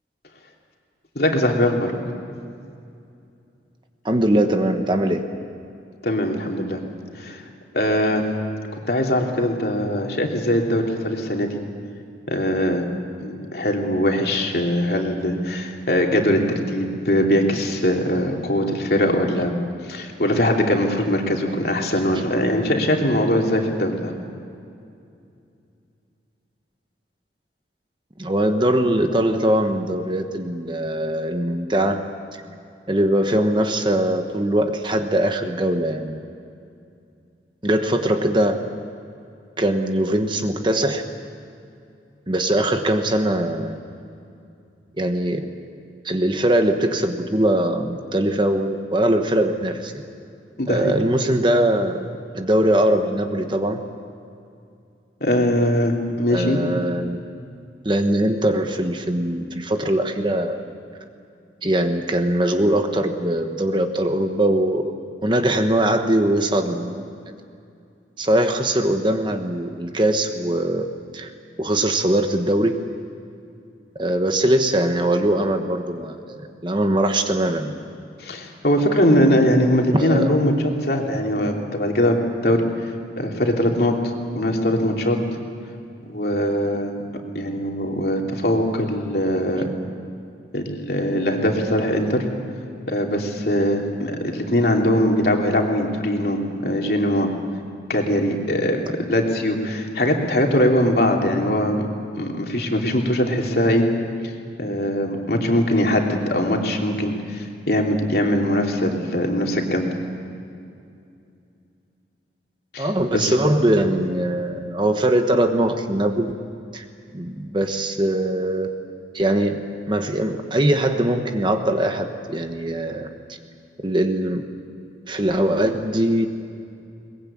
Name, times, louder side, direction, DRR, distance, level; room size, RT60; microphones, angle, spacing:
voice 1, 1.1-1.9 6.0-6.8 7.2-7.4 7.7-8.2 8.9-11.6 12.3-12.9 13.2-19.5 19.9-24.1 50.6-50.9 55.2-56.6 78.2-80.5 80.8-82.2 82.4-82.6 83.2-85.2 86.1-86.9 87.3-89.7 90.5-92.2 92.9-97.3 97.9-101.9 102.1-103.8 104.6-109.9 112.7-113.4, equal, 60° left, 1 dB, 2.9 m, -21 dB
voice 2, 4.0-5.2 28.2-32.0 32.9-36.2 37.6-38.6 39.6-41.0 42.3-43.8 45.0-45.4 46.0-50.0 50.7-52.1 52.3-53.8 56.3-57.2 57.8-60.6 61.6-64.9 65.2-67.0 68.2-70.8 71.1-71.3 71.6-72.8 74.0-77.7 79.9-80.4 89.6-89.7 112.8-116.3 116.7-116.8 117.1-118.7 119.1-119.6 119.9-123.1 123.8-124.4 125.1-126.3, right 1 dB, 25° right, 6 dB, 1.2 m, -21 dB
22.0 x 21.0 x 8.7 m, 2.5 s
head